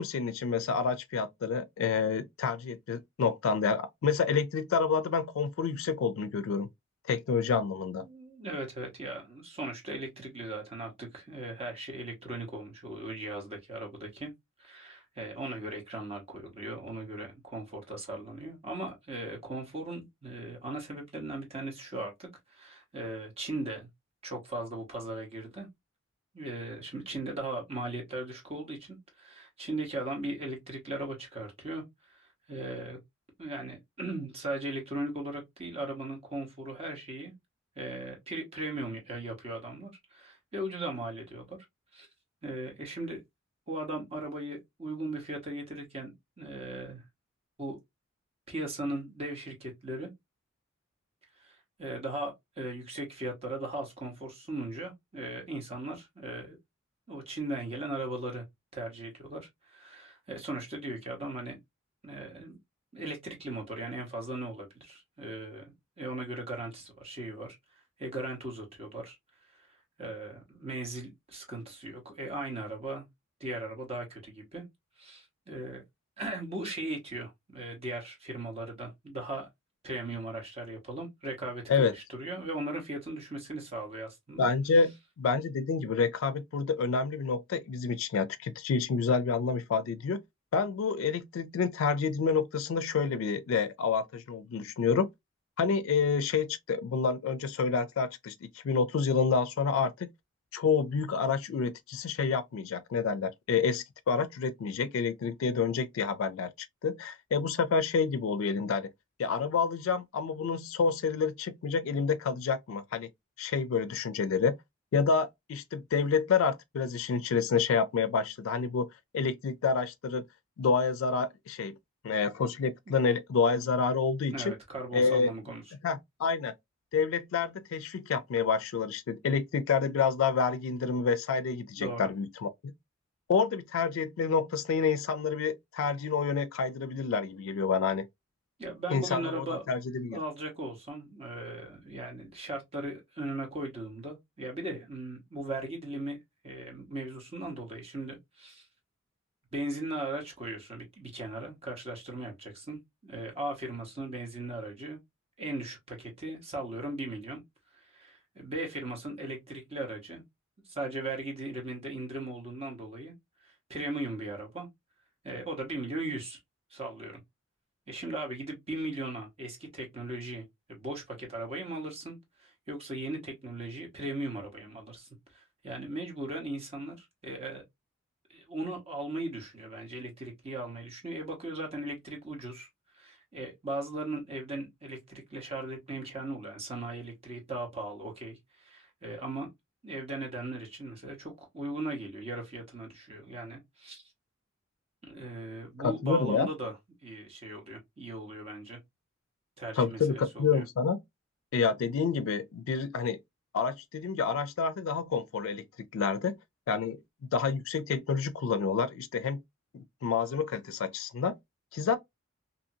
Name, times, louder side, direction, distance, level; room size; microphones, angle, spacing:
voice 1, 0.0-6.7 7.1-8.1 81.7-81.9 84.4-90.2 90.5-95.1 95.6-100.1 100.5-106.5 106.8-108.9 109.2-113.1 113.4-114.6 114.9-118.9 119.1-120.2 120.6-121.7 122.0-124.5 124.9-125.3 125.8-126.5 126.9-132.5 133.3-138.1 138.9-140.2 195.8-196.5 199.8-201.0 201.5-203.2 203.5-205.6 205.9-206.4 206.7-207.0 207.3-209.4 209.7-211.3 211.7-212.0, left 5 dB, 80° left, 0.4 m, -28 dB
voice 2, 8.0-14.3 14.6-23.9 24.2-25.7 26.3-33.0 33.4-37.3 37.8-41.6 41.9-42.1 42.4-43.2 43.7-47.0 47.6-47.8 48.5-50.1 51.4-56.6 57.1-58.4 58.7-59.4 59.7-61.6 62.0-62.6 62.9-67.6 68.0-69.1 69.5-69.6 70.0-73.0 73.4-74.6 75.0-75.8 76.2-79.5 79.8-84.5 124.3-125.6 131.8-132.1 138.6-139.6 140.1-146.2 146.4-148.7 149.5-155.0 155.4-157.4 157.7-160.2 160.6-163.1 163.4-164.7 165.2-166.4 166.7-167.2 167.9-170.4 170.7-177.6 178.3-182.7 182.9-189.5 189.8-194.0 195.0-196.7 197.0-198.8 199.6-200.6, right 2 dB, 30° right, 1.1 m, -38 dB
2.7 x 2.7 x 2.6 m
head